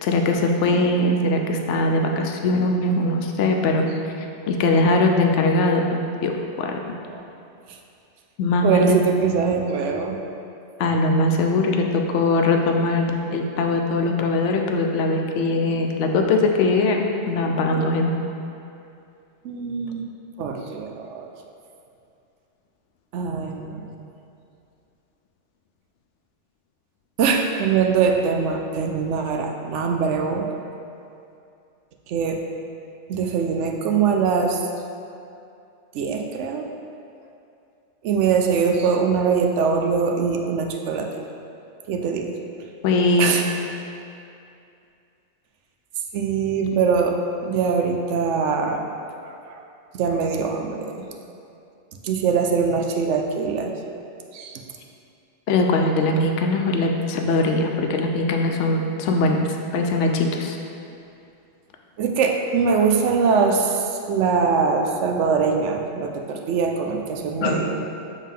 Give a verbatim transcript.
¿Será que se fue? ¿Será que está de vacaciones? O no sé, pero el que dejaron de encargado, Dios guarde, más Pobrecito quizás es nuevo. a lo más seguro y le tocó retomar el pago de todos los proveedores porque la vez que llegué, las dos veces que llegué, andaban pagando gente. Mm, Por Dios. Ay, no. Cambiando de tema, tengo una gran hambre hoy, que desayuné como a las diez creo, y mi desayuno fue una galleta Oreo y una chocolate. Siete días. Pues, Sí, pero ya ahorita ya me dio hambre. Quisiera hacer unas chilaquilas. pero ¿cuál es de las mexicanas o las salvadoreñas? Porque las mexicanas son, son buenas, parecen nachitos. Es que me gustan las, las salvadoreñas, las de tortilla con el queso en medio.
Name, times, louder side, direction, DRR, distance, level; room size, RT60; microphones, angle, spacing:
voice 1, 0.0-4.1 4.5-7.0 8.4-9.0 10.8-18.1 42.8-43.3 55.5-60.6 67.4-67.6, left 2 dB, 85° left, 3 dB, 0.9 m, -21 dB
voice 2, 8.6-10.2 19.4-20.0 20.4-21.3 23.1-23.8 27.2-30.5 32.1-32.4 33.1-34.6 35.9-36.7 38.0-41.2 41.9-42.3 43.2-43.4 46.1-48.9 49.2-49.6 49.9-51.1 52.0-53.7 54.3-54.6 62.0-67.8, right 5 dB, 80° right, 3 dB, 0.9 m, -22 dB
7.4 x 3.6 x 3.6 m, 2.6 s
omnidirectional pair, 1.2 m